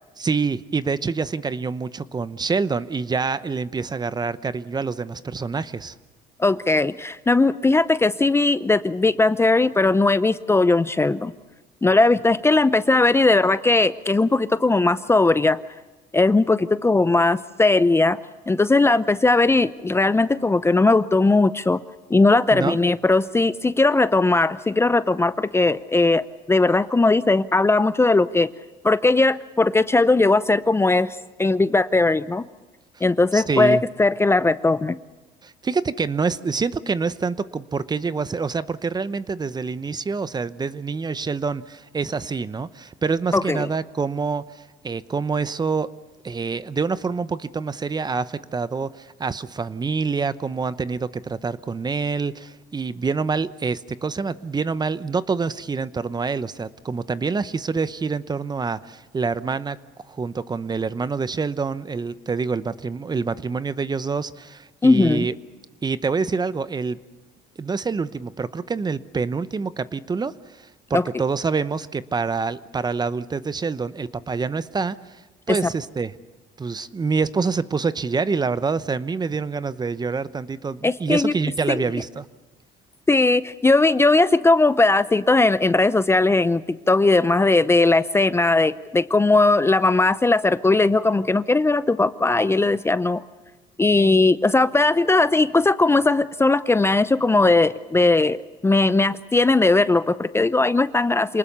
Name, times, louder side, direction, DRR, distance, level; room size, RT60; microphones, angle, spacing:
voice 1, 0.2-5.9 22.5-22.8 33.3-33.8 35.4-45.9 46.2-59.8 60.1-65.3 65.8-67.0 67.6-75.2 75.5-76.1 76.6-82.3, right 4 dB, 25° right, 16 dB, 0.9 m, -26 dB
voice 2, 6.4-11.3 11.8-15.6 16.1-18.2 18.5-21.8 22.1-28.5 28.8-32.4 33.0-35.0 43.3-43.7 64.8-65.3 70.9-71.0 75.5-75.6 80.8-81.3 81.7-81.8 83.1-93.2 93.8-98.4 98.6-101.4, left 3 dB, 15° left, 15 dB, 0.6 m, -18 dB
27.0 x 19.5 x 6.8 m, 1.2 s
cardioid pair, 110°, 17 cm